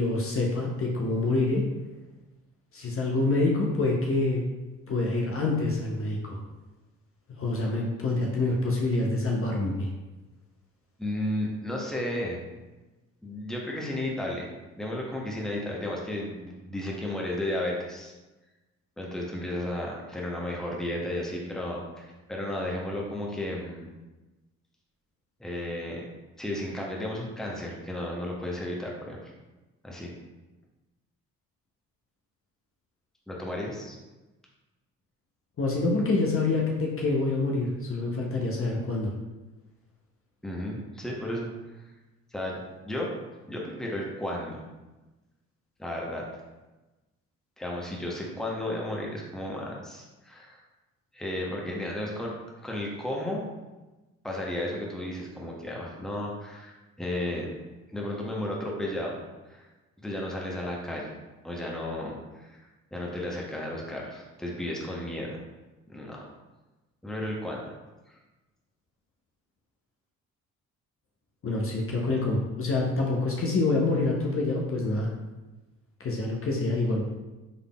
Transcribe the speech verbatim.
yo sepa de cómo moriré. Si es algo médico, puede que pueda ir antes al médico. O sea, me podría tener posibilidades de salvarme. Mm, no sé, yo creo que es inevitable. Démoslo como que es inevitable. Digamos que dice que mueres de diabetes. Entonces tú empiezas a tener una mejor dieta y así, pero, pero no, dejémoslo como que mm, eh, si es incapaz, digamos un cáncer, que no, no lo puedes evitar, por ejemplo. Así, ¿lo tomarías? O así no, porque ya sabría que- de qué voy a morir. Solo me faltaría saber cuándo. Ujú, sí, por eso. O sea, yo, yo prefiero el cuándo, la verdad. Digamos, si yo sé cuándo voy a morir, es como más. Eh, porque digamos, con, con el cómo pasaría eso que tú dices, como que, ah, no, eh, de pronto me muero atropellado, entonces ya no sales a la calle, o ya no, ya no te le acercas a los carros, entonces vives con miedo. No, primero el cuándo. Bueno, sí, quedo con el cómo. O sea, tampoco es que si voy a morir atropellado, pues nada, que sea lo que sea, igual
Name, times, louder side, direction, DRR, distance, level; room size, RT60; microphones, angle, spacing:
voice 1, 0.0-1.7 2.7-4.4 4.9-6.4 7.4-9.9 35.6-39.1 71.4-75.1 76.0-77.0, left 2 dB, 35° left, -1 dB, 0.7 m, -26 dB
voice 2, 11.0-12.4 13.2-14.5 14.8-18.1 19.0-23.9 25.4-26.1 26.4-29.3 29.8-30.1 33.3-34.0 40.4-41.5 42.3-43.1 43.5-44.7 45.8-46.2 47.6-50.6 51.1-52.3 52.6-53.4 54.2-57.5 57.9-59.7 60.0-61.1 61.4-62.6 62.9-65.3 65.9-66.2 67.0-67.6 68.1-68.2, left 1 dB, ahead, -2 dB, 0.8 m, -33 dB
3.9 x 3.3 x 2.3 m, 1.1 s
hypercardioid pair, 45°, 40 cm